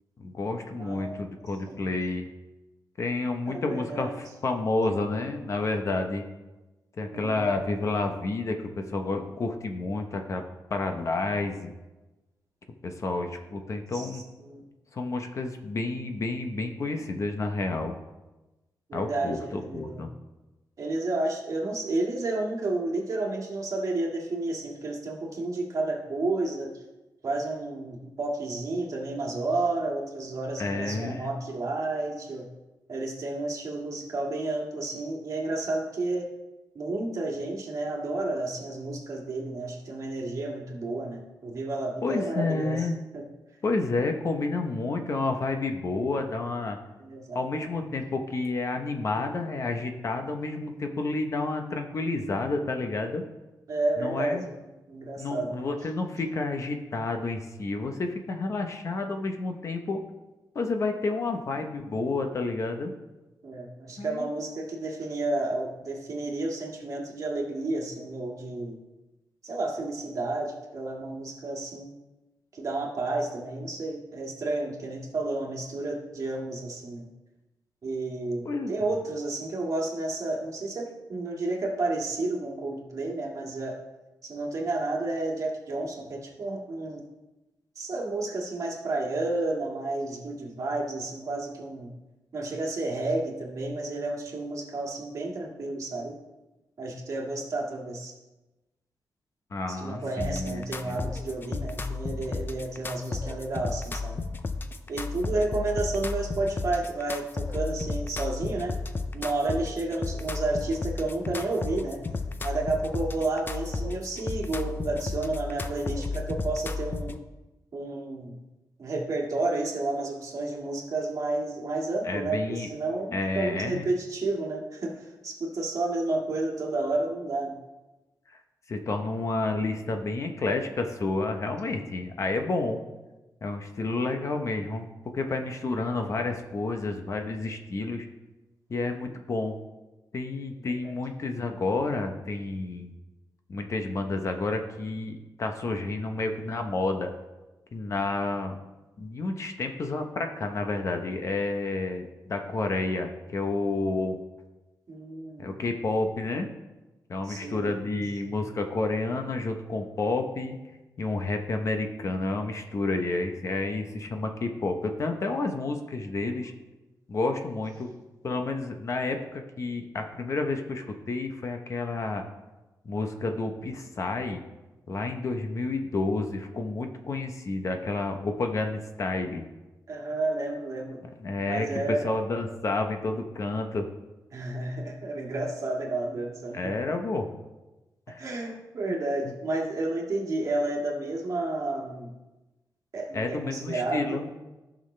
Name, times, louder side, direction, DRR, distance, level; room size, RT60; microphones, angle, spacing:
voice 1, 0.2-2.3 3.0-6.2 7.0-10.4 10.7-11.7 12.8-14.2 14.9-17.9 18.9-20.1 30.6-31.3 42.0-43.0 43.6-46.8 47.3-53.2 54.0-54.5 55.2-60.0 60.5-62.9 64.0-64.3 78.4-78.7 99.5-101.0 122.0-122.7 123.1-123.9 128.7-132.8 133.4-134.9 135.1-138.1 138.7-139.6 140.1-142.9 143.5-147.1 147.7-148.6 149.0-154.2 155.4-156.5 157.1-160.6 161.0-166.5 167.1-167.9 168.2-172.2 172.8-174.4 174.9-179.4 181.2-183.9 186.5-187.3 188.1-188.3 193.1-194.3, left 3 dB, 45° left, 5 dB, 0.9 m, -30 dB
voice 2, 0.8-1.9 3.5-4.2 7.1-7.5 13.9-14.6 18.9-20.1 20.8-26.7 27.2-32.5 32.9-36.3 36.8-42.9 43.1-43.2 47.0-47.4 53.7-54.5 54.9-55.6 63.4-68.8 69.4-71.9 72.5-77.1 77.8-83.8 84.2-87.0 87.8-91.9 92.3-96.2 96.8-98.1 99.7-104.2 104.9-108.8 109.1-112.0 112.4-117.1 117.7-118.4 118.8-127.5 138.7-139.1 140.7-140.9 154.9-155.5 157.3-157.9 158.2-158.4 179.9-181.0 181.5-182.1 184.3-186.8 188.2-192.1 192.9-194.3, right 2 dB, 50° right, -1 dB, 1.9 m, -31 dB
sound 1, 100.2-117.2, left 3 dB, 30° left, 0.5 m, -33 dB
14.5 x 6.2 x 3.3 m, 1.1 s
wide cardioid pair, 145°, 7 cm